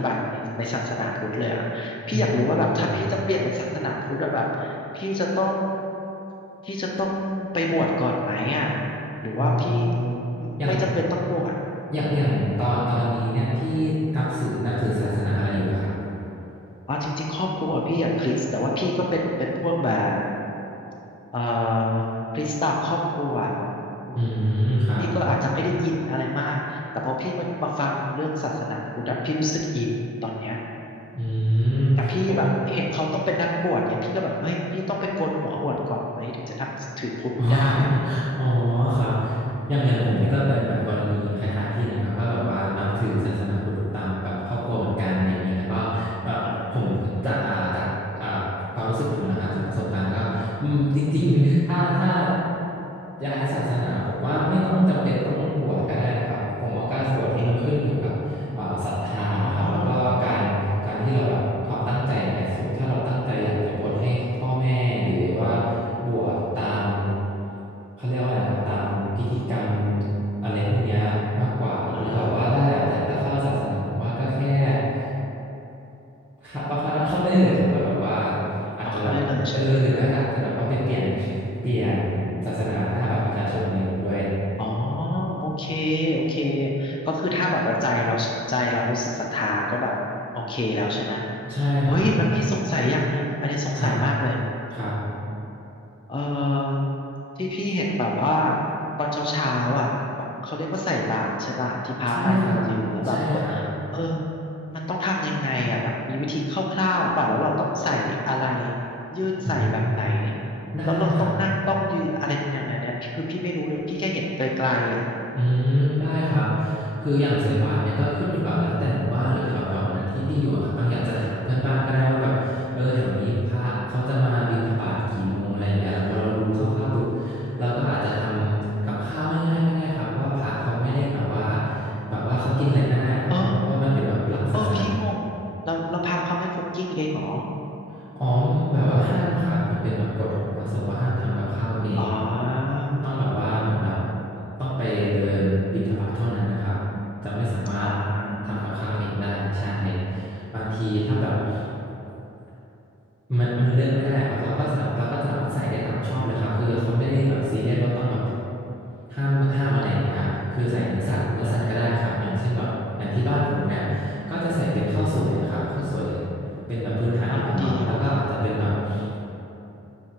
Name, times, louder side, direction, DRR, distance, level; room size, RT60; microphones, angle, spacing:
voice 1, 0.0-5.7 6.6-8.8 9.2-9.9 10.4-11.6 16.9-20.2 21.3-22.0 22.3-23.7 24.1-24.5 25.0-30.6 31.6-37.9 46.4-46.9 59.4-60.1 71.9-73.1 78.8-79.8 84.6-89.9 90.3-91.2 91.6-94.4 96.1-96.8 97.4-98.6 99.0-100.0 100.4-104.2 104.7-108.7 109.1-110.3 110.9-115.1 130.9-131.3 131.5-131.8 133.3-133.6 134.5-135.3 135.7-136.5 136.7-137.4 142.0-144.0 147.8-148.6 156.3-156.9 157.2-157.4 161.3-162.0 167.3-168.1, left 1 dB, 25° left, 0 dB, 0.3 m, -26 dB
voice 2, 2.1-2.9 9.4-10.2 10.6-10.8 11.9-15.9 24.1-25.0 31.1-32.0 32.3-32.6 37.4-39.4 39.7-46.4 46.7-47.9 48.2-48.4 48.7-52.3 53.2-67.1 68.0-70.0 70.4-75.0 76.4-78.3 78.8-79.1 79.5-81.3 81.6-84.3 91.4-92.4 93.7-94.0 94.7-94.9 102.1-102.6 103.0-103.5 109.5-109.9 110.7-111.3 115.3-134.9 138.1-142.2 143.0-144.0 144.6-146.7 147.2-147.9 148.4-151.6 153.3-158.2 159.1-162.7 163.0-166.2 166.7-169.2, equal, 10° right, -13 dB, 0.7 m, -24 dB
6.5 x 2.8 x 2.8 m, 3.0 s
head